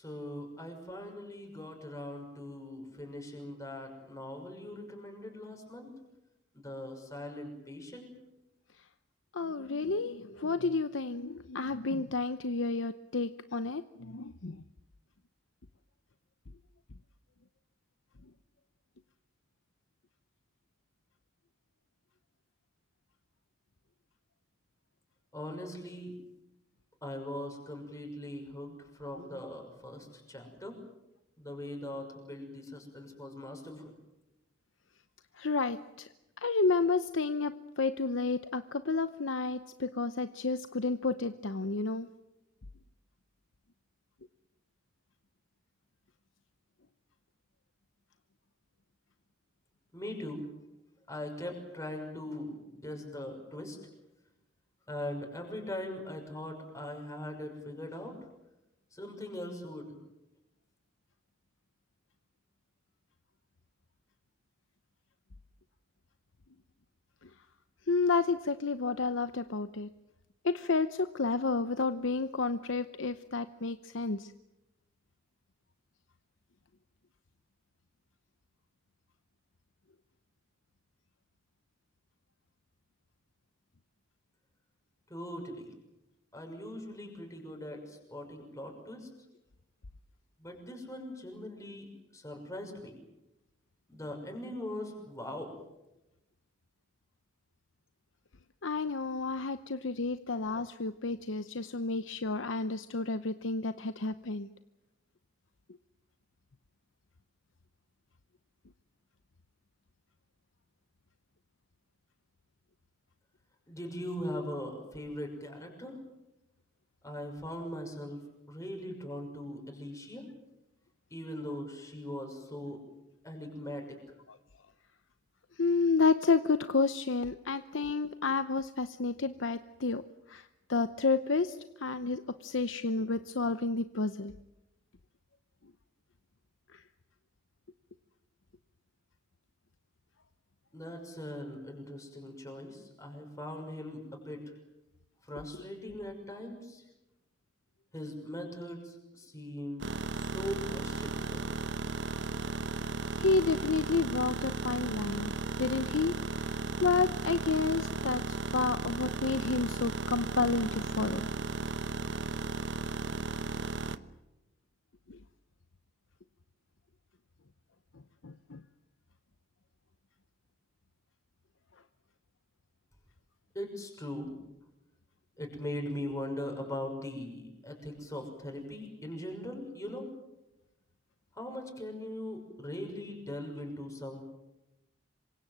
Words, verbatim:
So I finally got around to finishing that novel you recommended last month, The Silent Patient. Oh, really? What did you think? I have been dying to hear your take on it. Honestly, I was completely hooked from the first chapter. The way the author built the suspense was masterful. Right. I remember staying up way too late a couple of nights because I just couldn't put it down, you know. Me too. I kept trying to guess the twist, and every time I thought I had it figured out, something else would. Hmm, that's exactly what I loved about it. It felt so clever without being contrived, if that makes sense. Totally. I'm usually pretty good at spotting plot twists, but this one genuinely surprised me. The ending was wow. I know I had to reread the last few pages just to make sure I understood everything that had happened. Did you have a favorite character? I found myself really drawn to Alicia, even though she was so enigmatic. Hmm, that's a good question. I think I was fascinated by Theo, the therapist, and his obsession with solving the puzzle. That's an interesting choice. I found him a bit frustrating at times. His methods seemed so questionable. He definitely walked a fine line, didn't he? But I guess that's wha- what made him so compelling to follow. It's true. It made me wonder about the ethics of therapy in general, you know? How much can you really delve into some?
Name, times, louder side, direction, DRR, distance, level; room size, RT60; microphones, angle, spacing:
voice 1, 0.0-5.9 6.5-8.1 25.3-26.1 27.0-30.8 31.4-33.8 49.9-50.4 51.1-53.8 54.9-58.1 58.9-59.9 85.1-85.7 86.3-89.1 90.4-91.9 92.1-92.9 93.9-95.6 113.7-116.0 117.0-118.2 118.5-120.3 121.1-122.8 123.2-124.0 140.7-144.5 145.2-146.8 147.9-151.5 173.5-174.3 175.4-180.1 181.3-184.2, left 1 dB, 15° left, 2 dB, 6.2 m, -41 dB
voice 2, 9.3-14.6 35.4-36.1 36.4-42.1 67.9-69.9 70.4-74.3 98.6-104.5 125.6-130.0 130.3-130.4 130.7-134.3 136.7-136.8 153.2-155.3 155.6-161.3 165.1-165.2 168.2-168.6, left 4 dB, 90° left, 11 dB, 0.9 m, -30 dB
sound 1, 149.8-164.0, right 3 dB, 70° right, 1.1 m, -35 dB
27.0 x 24.5 x 7.8 m, 0.92 s
head